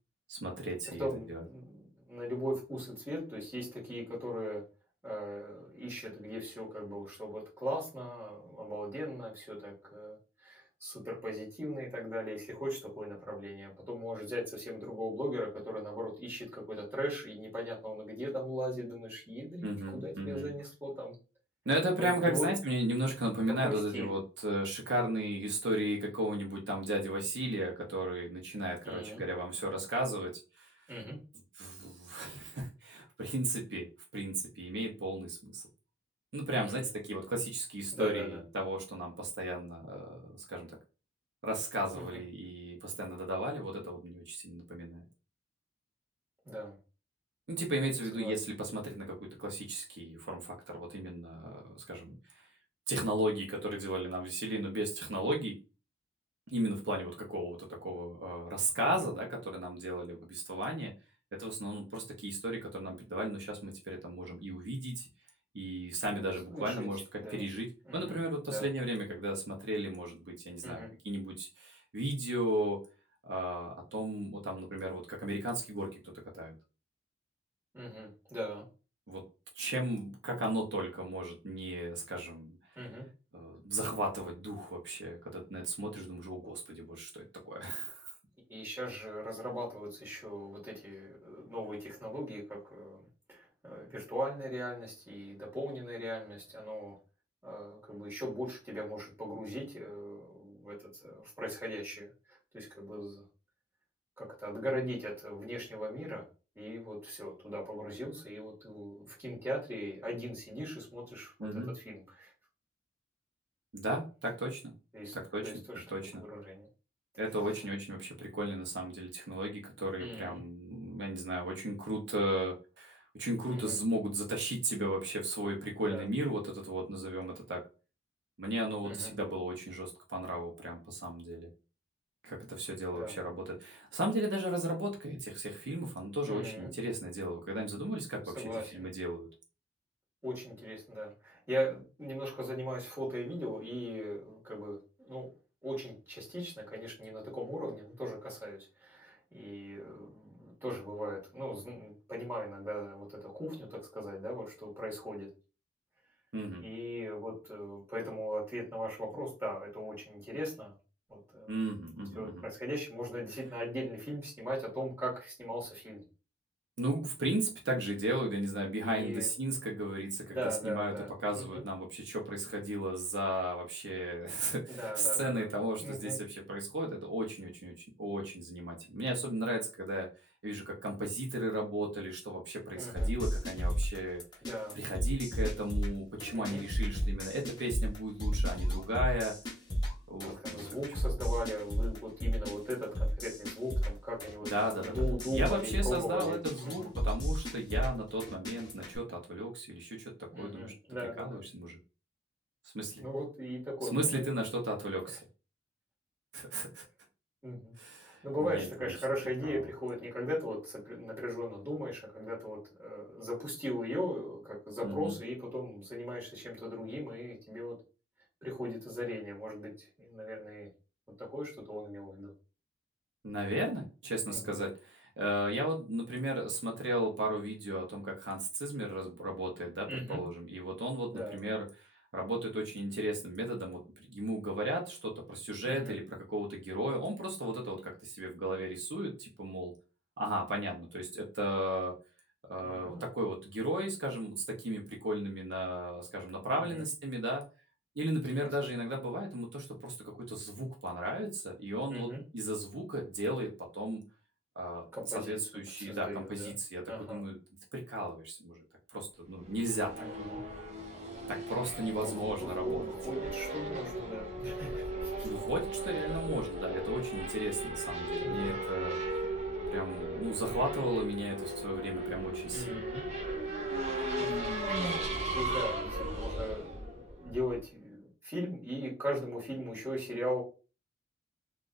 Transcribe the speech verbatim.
смотреть и Это это делать. на любой вкус и цвет. То есть есть такие, которые э, ищут, где все как бы, чтобы вот классно, обалденно, все так э, супер позитивно и так далее, если хочешь такое направление. Потом можешь взять совсем другого блогера, который, наоборот, ищет какой-то трэш, и непонятно он где там лазит, думаешь, ядрить, Мгм, куда тебя мгм. занесло там. Ну, это Вот прям как, его знаете, мне немножко напоминает такой вот эти стиль. вот э, шикарные истории какого-нибудь там дяди Василия, который начинает, короче Мгм. говоря, вам все рассказывать. Мгм. В принципе, в принципе, имеет полный смысл. Ну, прям, знаете, такие вот классические истории Да-да-да. того, что нам постоянно, э, скажем так, рассказывали Мгм. и постоянно додавали, вот это вот мне очень сильно напоминает. Да, Ну, типа, имеется в виду, если согласен. посмотреть на какой-то классический форм-фактор, вот именно, э, скажем, технологий, которые делали нам веселее, но без технологий, именно в плане вот какого-то такого э, рассказа, да, который нам делали, повествование, это в основном просто такие истории, которые нам передавали, но сейчас мы теперь это можем и увидеть, и сами даже буквально, можно Слышать, сказать, да. пережить. Ну, Мгм. например, вот в Да. последнее время, когда смотрели, может быть, я не знаю, Мгм. какие-нибудь видео а, о том, вот там, например, вот как американские горки кто-то катает. Мгм. Да. Вот чем, как оно только может не, скажем, Мгм. э, захватывать дух вообще, когда ты на это смотришь, думаешь: "О, господи боже, что это такое?" И сейчас же разрабатываются еще вот эти э, новые технологии, как э, э, виртуальная реальность и дополненная реальность. Оно э, как бы еще больше тебя может погрузить э, в этот э, в происходящее. То есть как бы з- как это отгородить от внешнего мира. И вот все, туда погрузился, и вот ты в в кинотеатре один сидишь и смотришь вот Мгм. этот фильм. Да, так точно. То есть, Так то точно, есть тоже так такое точно. погружение. Это очень-очень вообще прикольные, на самом деле, технологии, которые Мгм. прям, я не знаю, очень круто очень круто Мгм. з могут затащить тебя вообще в свой прикольный Да. мир, вот этот вот, назовем это так. Мне оно вот Мгм. всегда было очень жестко по нраву, прям по самом деле. Как это все дело Да. вообще работает. На самом деле даже разработка этих всех фильмов, оно тоже очень Мгм. интересное дело. Вы когда-нибудь задумывались, как вообще эти фильмы Согласен. делают? Очень интересно, да. Я немножко занимаюсь фото и видео, и э, как бы, ну, очень частично, конечно, не на таком уровне, но тоже касаюсь. И э, тоже бывает, ну, зн- понимаю иногда вот эту кухню, так сказать, да, вот что происходит. Мгм. И вот э, поэтому ответ на ваш вопрос, да, это очень интересно. Вот Мгм, мгм, все мгм. происходящее. Можно действительно отдельный фильм снимать о том, как снимался фильм. Ну, в принципе, так же и делают, я не знаю, behind the И scenes, как говорится, когда да, да, снимают и да. показывают Мгм. нам вообще, что происходило за вообще Да, да, да, сценой да. того, что здесь Мгм. вообще происходит. Это очень-очень-очень, очень занимательно. Мне особенно нравится, когда я вижу, как композиторы работали, что вообще Мгм. происходило, как они вообще Да. приходили к этому, почему они Мгм. решили, что именно эта песня будет лучше, а не другая. Вот, Как там это звук вообще. создавали, вы вот именно вот этот конкретный звук, там как они вот Да-да-да-да. ду Я думали, вообще создал пробовали. этот звук, Мгм. потому что я на тот момент на что то отвлекся или еще что то такое. Думаешь, Мгм. ты Да-да-да. прикалываешься, мужик? В смысле? Ну вот и В такое смысле ты бывает. на что-то отвлекся? Мгм. Ну, бывает, что Нет, такая же конечно, ты хорошая идея прав. приходит не когда ты вот напряженно думаешь, а когда ты вот э, запустил ее как Мгм. запрос, и потом занимаешься чем-то другим, и тебе вот приходит озарение. Может быть, и, наверное, вот такое что-то он имел в виду. Наверно, честно Мгм. сказать. Э, я вот, например, смотрел пару видео о том, как Ханс Цизмер разб работает, да, Мгм. предположим. И вот он вот, Да. например, работает очень интересным методом. Вот, напри ему говорят что-то про сюжет Мгм. или про какого-то героя. Он просто вот это вот как-то себе в голове рисует, типа, мол, ага, понятно, то есть это, э, вот Мгм. такой вот герой, скажем, вот с такими прикольными, на скажем, Мгм. направленностями, да. Или, например, даже Согласен. иногда бывает ему то, что просто какой-то звук понравится, и он вот Мгм. из-за звука делает потом, а, Композицию под соответствующие, да, создает, да? композиции. Я такой Ага. думаю: "Да ты прикалываешься, мужик, так просто, ну, нельзя так. Так просто Ну, невозможно выхо работать". выходит, что можно, да. Выходит, что реально можно, да, это очень интересно на самом деле. Мне Мгм. это прям, ну, захватывало меня это в свое время прям очень сильно. Мгм. То есть, да, действительно, можно э, делать э, фильм и каждому фильму еще сериал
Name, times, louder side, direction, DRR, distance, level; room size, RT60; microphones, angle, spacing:
voice 1, 0.3-1.4 19.6-20.5 21.7-30.7 31.6-33.9 34.1-35.6 36.3-40.8 41.4-45.0 47.5-52.1 52.9-55.5 56.5-60.9 61.4-65.1 65.5-67.0 67.3-67.7 67.9-72.8 73.3-75.9 76.3-76.5 79.1-79.2 79.6-82.6 83.3-88.1 111.4-111.7 113.7-114.6 115.1-115.5 115.9-116.2 117.2-127.6 128.4-131.5 132.2-139.3 156.3-156.6 161.5-162.4 166.8-170.4 170.6-170.9 171.2-180.1 180.4-184.2 184.8-189.3 190.1-190.6 194.5-195.0 195.3-200.7 201.2-201.8 202.7-203.0 203.9-205.2 206.3-206.8 207.8-208.2 208.5-208.7 209.4-209.6 214.8-215.1 223.2-231.9 232.1-239.7 240.2-241.9 242.5-247.4 248.0-254.0 254.6-254.8 255.1-257.4 257.7-258.6 258.9-260.0 261.3-262.8 265.2-269.0 269.7-272.8, right 1 dB, 70° right, 0 dB, 0.7 m, -35 dB
voice 2, 0.9-4.6 5.0-19.7 19.9-21.2 22.0-22.5 23.6-24.1 28.8-29.2 30.9-31.2 36.5-36.9 37.9-38.4 41.9-42.2 46.4-46.8 48.1-48.3 58.8-59.1 66.1-66.9 67.2-67.4 67.8-68.2 68.4-68.7 70.6-70.9 77.7-78.7 82.8-83.0 88.5-93.0 93.3-97.0 97.4-100.8 101.0-103.2 104.2-106.2 106.6-112.3 114.9-115.1 115.4-115.8 116.2-116.7 120.0-120.4 123.5-123.8 125.8-126.0 128.8-129.1 132.9-133.1 136.3-136.7 138.3-138.9 140.2-144.8 145.1-145.3 145.6-155.3 156.6-160.7 161.1-161.6 162.1-166.0 168.8-169.3 170.3-171.6 174.7-175.5 175.8-176.2 182.7-183.1 184.4-184.8 186.3-186.6 190.2-196.9 200.3-201.4 203.0-204.4 207.4-207.7 208.0-217.7 218.4-220.7 221.2-222.3 224.3-224.6 229.9-230.2 231.1-231.4 235.6-235.9 242.6-243.0 246.5-246.8 248.3-248.5 251.9-252.2 254.9-255.4 255.8-256.5 256.9-257.2 259.9-260.4 261.8-265.3 268.2-268.5 272.5-273.0 274.2-274.5 275.3-280.4, equal, 15° right, -5 dB, 1.7 m, -39 dB
sound 1, 183.0-199.0, equal, 25° left, 0.7 m, -33 dB
Race car auto racing / Accelerating revving vroom, 259.4-277.6, right 1 dB, 40° right, 1.0 m, -36 dB
3.9 x 2.4 x 2.5 m, 0.32 s
head